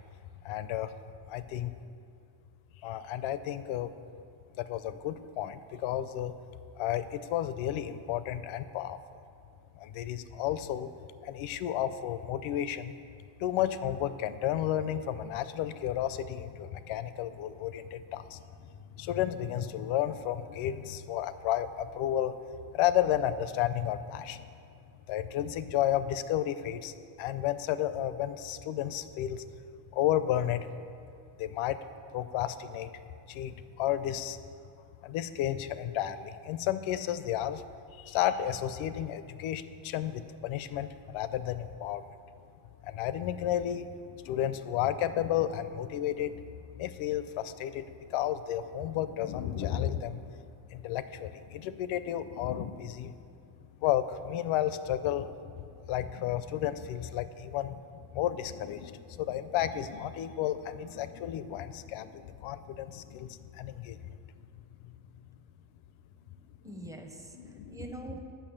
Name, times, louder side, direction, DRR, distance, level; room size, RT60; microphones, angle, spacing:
voice 1, 0.4-0.9 1.3-1.7 2.8-3.9 4.6-6.3 6.8-9.0 9.8-10.9 11.2-12.9 13.4-18.4 19.0-22.4 22.7-24.5 25.1-29.4 29.9-30.7 31.4-31.8 32.1-32.9 33.3-34.4 35.0-37.6 38.0-42.0 42.8-43.9 44.2-46.5 46.8-50.4 50.7-53.1 53.8-64.1 64.8-64.9 67.3-67.8, left 11 dB, 75° left, 13 dB, 0.6 m, -32 dB
voice 2, 66.1-68.2, right 1 dB, 5° right, 4 dB, 0.7 m, -44 dB
6.9 x 5.7 x 7.2 m, 2.4 s
cardioid pair, 110°, 48 cm